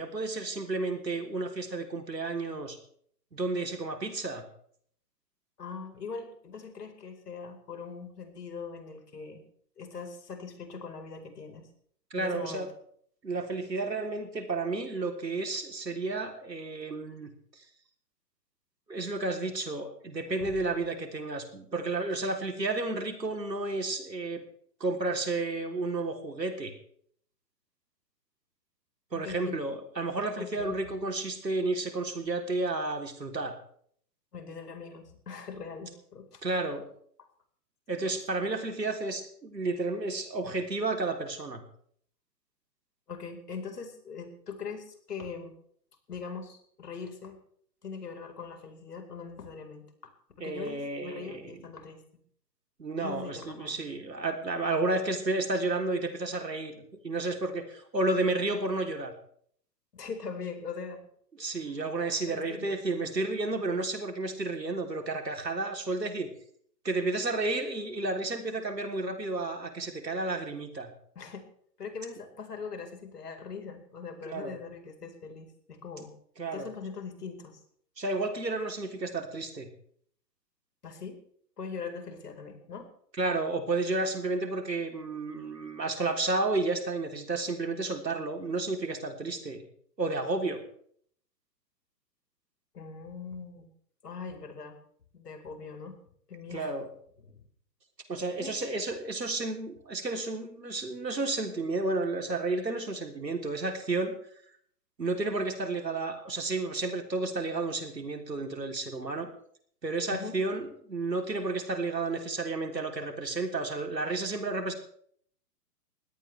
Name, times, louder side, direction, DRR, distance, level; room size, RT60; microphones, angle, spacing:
voice 1, 0.0-2.8 3.3-4.4 12.1-12.7 13.2-17.3 17.6-17.7 18.9-24.4 24.8-26.7 29.1-33.6 36.4-36.9 37.9-41.6 50.4-51.6 52.8-59.1 61.4-66.3 66.8-70.9 74.3-74.6 76.4-76.7 78.0-79.7 83.2-89.6 90.0-90.6 96.5-96.9 98.1-104.2 105.0-109.3 109.8-114.7, right 3 dB, 90° right, 4 dB, 3.5 m, -32 dB
voice 2, 5.6-9.4 9.8-11.7 12.2-12.7 20.4-20.7 29.1-29.6 30.4-30.8 34.3-36.4 43.1-45.5 46.1-47.4 47.8-50.1 50.4-52.0 53.0-53.8 59.9-61.0 62.3-62.8 71.1-71.5 71.8-76.1 76.5-77.6 80.8-81.2 81.6-82.9 92.7-93.7 94.0-94.8 95.1-95.9 96.3-96.7 97.2-97.4 98.4-98.6 110.1-110.4, left 5 dB, 70° left, 4 dB, 4.7 m, -41 dB
21.5 x 17.0 x 3.4 m, 0.63 s
figure-of-eight pair, 130°, 49 cm